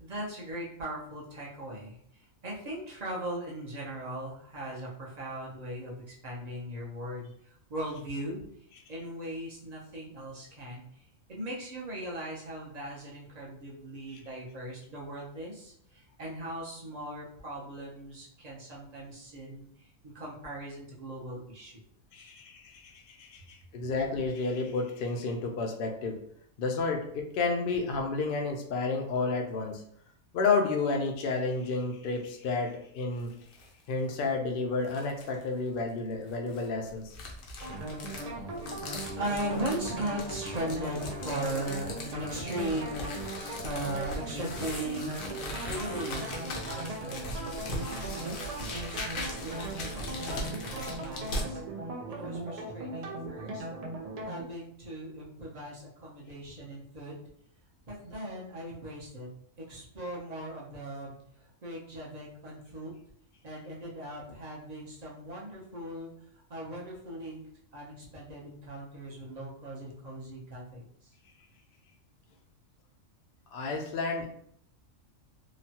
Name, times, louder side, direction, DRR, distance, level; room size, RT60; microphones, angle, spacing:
voice 1, 0.0-8.4 8.9-11.0 11.3-21.8 22.2-22.3 38.3-38.5 39.2-43.4 43.6-45.1 45.6-48.4 48.9-51.6 52.1-53.6 54.2-57.2 57.9-59.3 59.7-62.9 63.4-66.1 66.5-67.4 67.7-71.1, right 1 dB, 40° right, -4 dB, 0.6 m, -39 dB
voice 2, 22.1-26.2 26.6-29.8 30.3-33.3 33.9-37.2 73.5-74.3, left 3 dB, 65° left, 2 dB, 0.5 m, -31 dB
sound 1, 33.2-33.7 34.2-34.3 34.8-35.4 36.3-51.5, left 1 dB, 90° left, 1.1 m, -40 dB
sound 2, 37.6-54.4, right 2 dB, 85° right, 0.3 m, -38 dB
3.0 x 2.1 x 2.7 m, 0.68 s
omnidirectional pair, 1.4 m